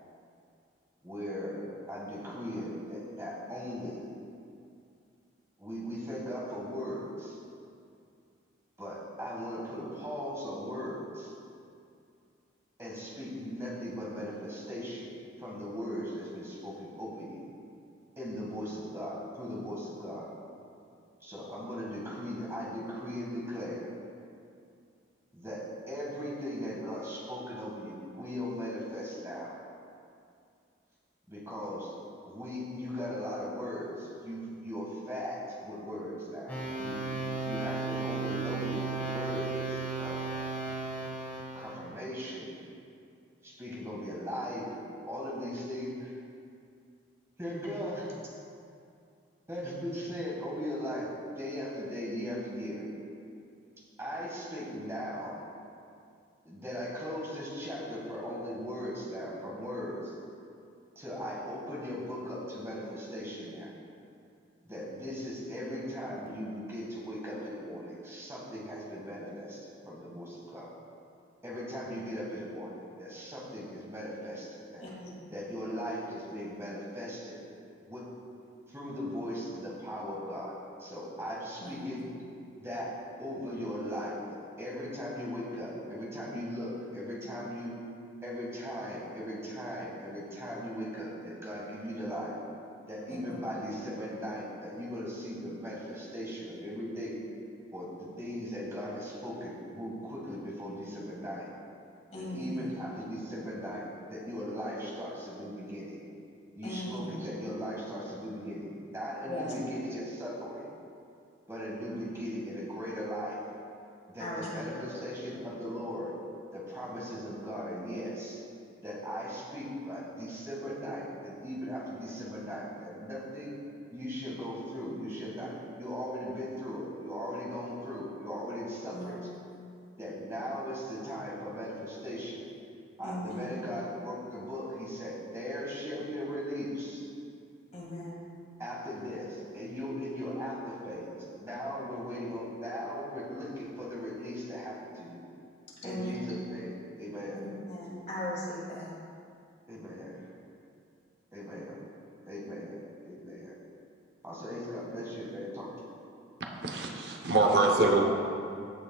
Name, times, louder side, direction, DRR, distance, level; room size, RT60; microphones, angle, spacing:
voice 1, 1.0-4.0 5.6-7.4 8.8-11.3 12.8-17.4 18.2-20.3 21.2-23.9 25.3-29.5 31.3-31.9 32.3-37.0 37.4-40.2 41.6-42.5 43.4-46.1 47.4-48.1 49.5-52.9 54.0-55.4 56.5-60.2 61.0-63.7 64.6-70.7 71.4-74.8 75.3-77.4 77.8-78.1 78.7-80.5 80.8-82.1 82.6-82.9 83.2-87.7 88.2-92.3 92.9-97.2 97.7-101.5 102.1-106.0 106.6-110.7 111.5-113.4 114.1-116.2 116.5-118.4 118.8-123.5 123.9-129.2 130.0-132.4 133.0-137.1 138.6-145.3 145.8-147.4 149.7-150.3 151.3-151.8 152.2-152.8 153.0-153.6 154.2-155.7, equal, 15° right, -4 dB, 1.6 m, -38 dB
sound 1, 36.5-41.7, right 3 dB, 10° left, 1.3 m, -35 dB
voice 2, 74.8-75.1 81.6-81.8 93.1-93.2 102.1-102.7 106.6-107.2 109.3-109.5 114.2-114.7 128.9-129.1 133.0-133.5 137.7-138.1 145.8-146.1 147.4-148.9, left 1 dB, 35° left, -5 dB, 1.9 m, -38 dB
voice 3, 156.6-158.0, right 2 dB, 55° right, 1 dB, 0.8 m, -24 dB
14.5 x 6.7 x 2.3 m, 2.4 s
head